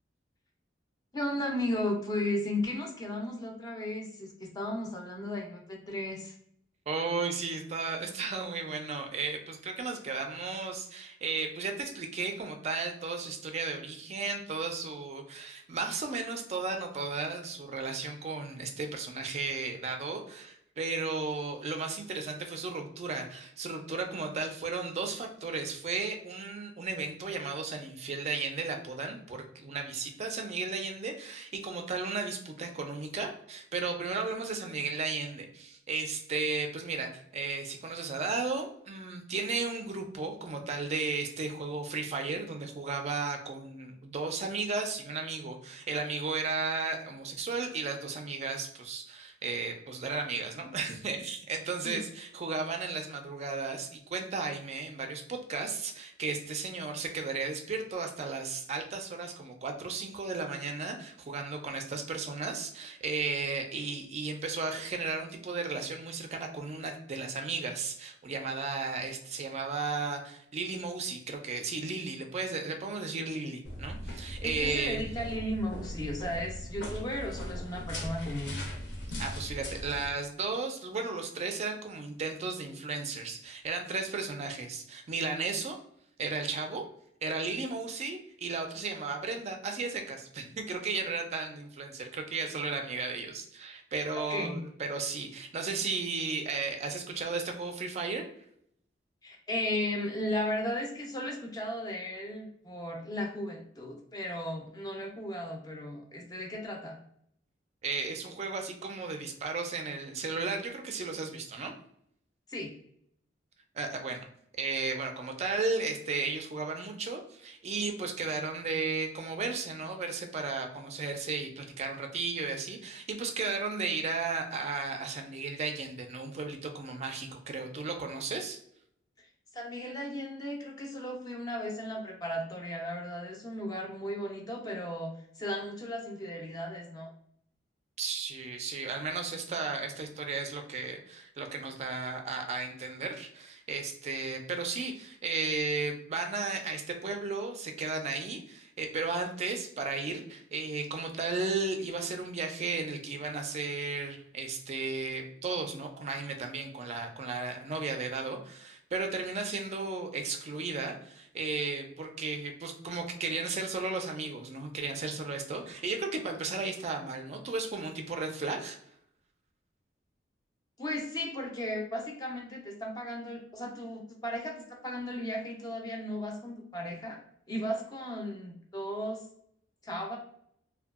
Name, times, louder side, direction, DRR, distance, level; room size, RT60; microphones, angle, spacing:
voice 1, 1.1-6.3 51.8-52.0 74.4-78.6 94.1-94.6 99.2-107.0 112.5-112.7 129.2-129.3 129.5-137.1 170.8-177.2 177.5-179.3 179.8-180.2, left 1 dB, 20° left, 1 dB, 0.5 m, -35 dB
voice 2, 6.9-75.0 79.2-85.8 86.2-86.8 87.2-98.2 107.8-111.7 113.7-114.2 114.6-128.6 138.0-168.8, right 4 dB, 35° right, 4 dB, 0.4 m, -34 dB
sound 1, 73.6-80.1, left 1 dB, 75° left, 0.7 m, -39 dB
2.6 x 2.2 x 2.4 m, 0.70 s
head